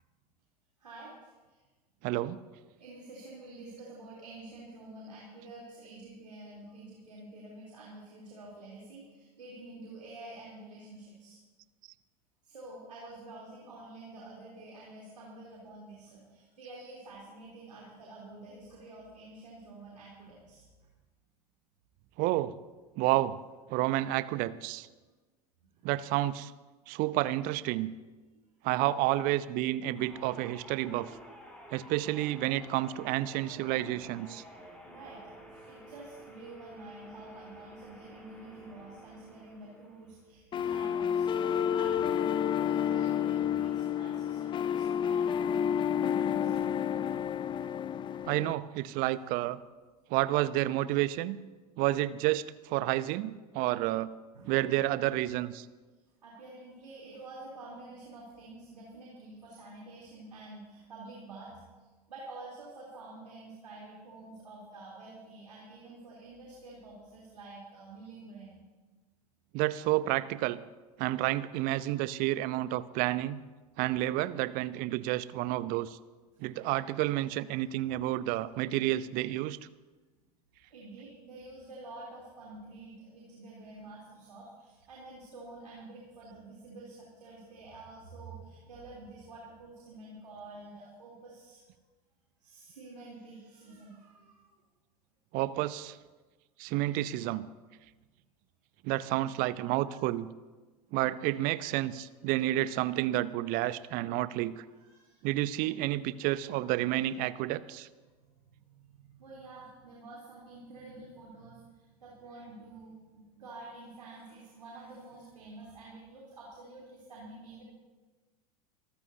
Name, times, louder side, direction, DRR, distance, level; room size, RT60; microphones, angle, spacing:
voice 1, 0.8-1.6 2.8-11.4 12.4-20.6 25.6-25.9 28.3-28.4 30.0-30.1 34.9-46.6 54.3-54.6 55.2-55.3 56.2-68.6 73.8-73.9 76.5-76.6 77.6-77.7 80.7-91.6 92.4-94.5 98.0-98.1 104.7-105.3 108.0-117.6, right 2 dB, 75° right, -4 dB, 3.4 m, -49 dB
voice 2, 2.0-2.4 22.2-22.5 23.0-23.4 23.7-24.9 25.8-26.5 26.9-27.9 28.6-31.2 31.7-34.4 48.3-49.6 50.1-51.4 51.8-54.1 54.5-55.7 69.5-70.6 71.0-73.4 73.8-76.0 76.4-79.6 95.3-96.0 96.6-97.5 98.8-100.3 100.9-104.6 105.2-107.9, right 16 dB, 45° right, 16 dB, 0.7 m, -30 dB
sound 1, 30.0-40.3, right 1 dB, 5° left, 5.4 m, -51 dB
sound 2, 40.5-48.5, left 9 dB, 25° left, 0.5 m, -30 dB
24.5 x 14.0 x 2.8 m, 1.2 s
figure-of-eight pair, 80°, 21 cm